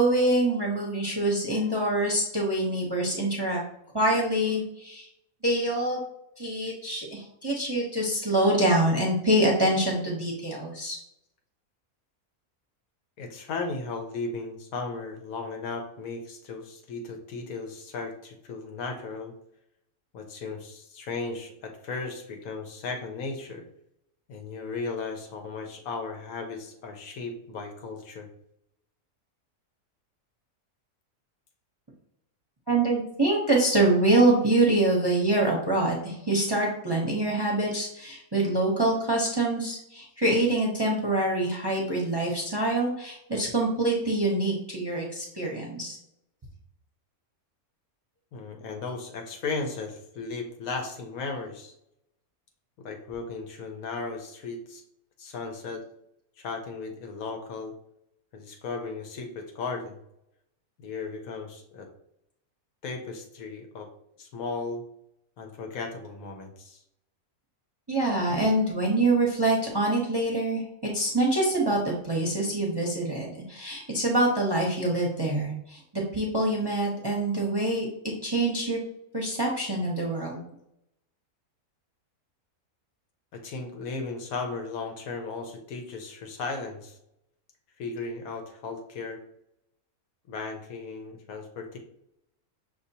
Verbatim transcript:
Going, removing shoes indoors, the way neighbors interact quietly, they all teach teach you to slow down and pay attention to details. It's funny how living somewhere long enough makes those little details start to feel natural. What seems strange at first becomes second nature, and you realize how much our habits are shaped by culture. And I think that's the real beauty of a year abroad. You start blending your habits with local customs, creating a temporary hybrid lifestyle that's completely unique to your experience. Mm, and those experiences leave lasting memories, like walking through narrow streets at sunset, chatting with a local, or discovering a secret garden. The year becomes a tapestry of small, unforgettable moments. Yeah, and when you reflect on it later, it's not just about the places you visited, it's about the life you lived there, the people you met, and the way it changed your perception of the world. I think living summer long term also teaches resilience, figuring out healthcare, banking, transportation,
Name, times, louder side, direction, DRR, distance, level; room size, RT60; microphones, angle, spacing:
voice 1, 0.0-3.6 3.9-5.1 5.4-6.0 6.4-11.0 32.7-46.0 67.9-77.9 78.2-78.8 79.1-80.4, right 2 dB, 25° right, -2 dB, 0.7 m, -25 dB
voice 2, 13.2-19.3 20.1-23.6 24.3-28.3 48.3-51.7 52.8-54.8 55.2-55.8 56.4-57.7 58.3-60.0 60.8-61.9 62.8-63.9 64.2-64.8 65.4-66.8 83.3-87.0 87.8-89.2 90.3-91.8, left 4 dB, 75° left, 3 dB, 1.2 m, -36 dB
6.1 x 2.8 x 2.8 m, 0.77 s
omnidirectional pair, 1.5 m